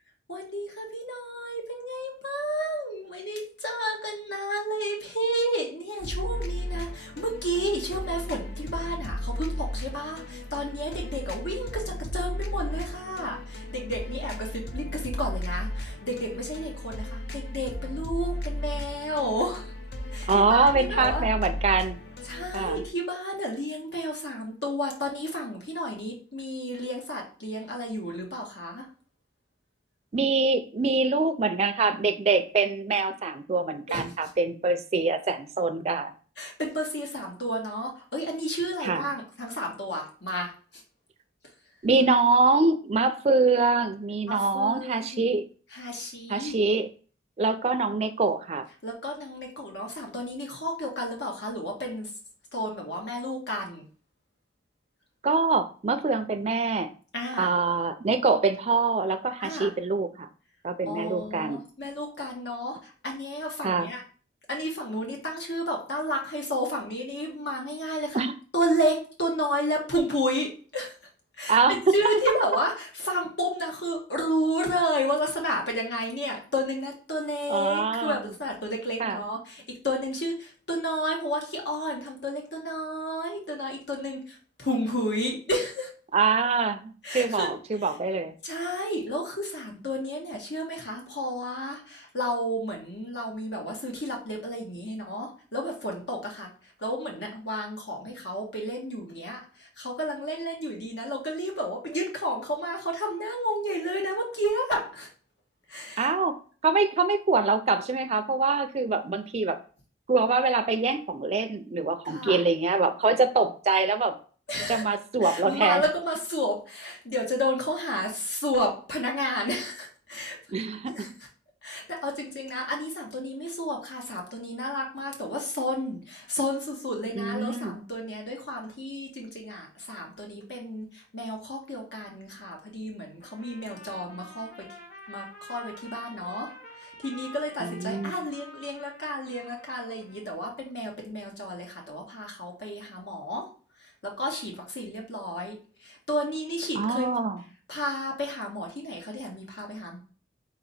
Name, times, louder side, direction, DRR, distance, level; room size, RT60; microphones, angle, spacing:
voice 1, 0.3-19.7 20.1-21.2 22.2-28.9 33.9-34.0 36.4-40.8 44.3-45.3 45.7-46.6 48.8-52.1 52.5-53.8 57.1-57.5 59.4-59.7 60.8-64.0 64.5-68.3 68.5-70.9 71.4-85.9 87.0-87.5 88.4-105.1 105.7-106.1 112.0-112.4 114.5-114.9 115.2-120.4 120.9-121.1 121.6-134.5 135.1-136.5 136.8-143.5 143.8-147.1 147.7-150.0, equal, 80° left, 1 dB, 1.4 m, -31 dB
sound 1, 6.0-22.9, left 1 dB, 65° left, 0.6 m, -35 dB
voice 2, 20.3-22.0 22.5-22.8 30.1-36.1 38.8-39.1 41.8-45.4 46.3-46.9 47.4-48.7 55.2-56.9 57.4-60.3 60.6-61.6 63.6-63.9 68.1-68.3 71.5-72.1 77.5-78.2 79.0-79.2 86.1-88.4 106.0-106.4 106.6-109.6 110.1-114.2 114.7-115.8 120.5-121.1 127.2-127.8 137.6-138.1 146.8-147.4, right 4 dB, 35° right, 10 dB, 0.4 m, -24 dB
Trumpet, 133.2-140.3, left 1 dB, 45° left, 0.9 m, -47 dB
4.1 x 2.8 x 4.1 m, 0.40 s
head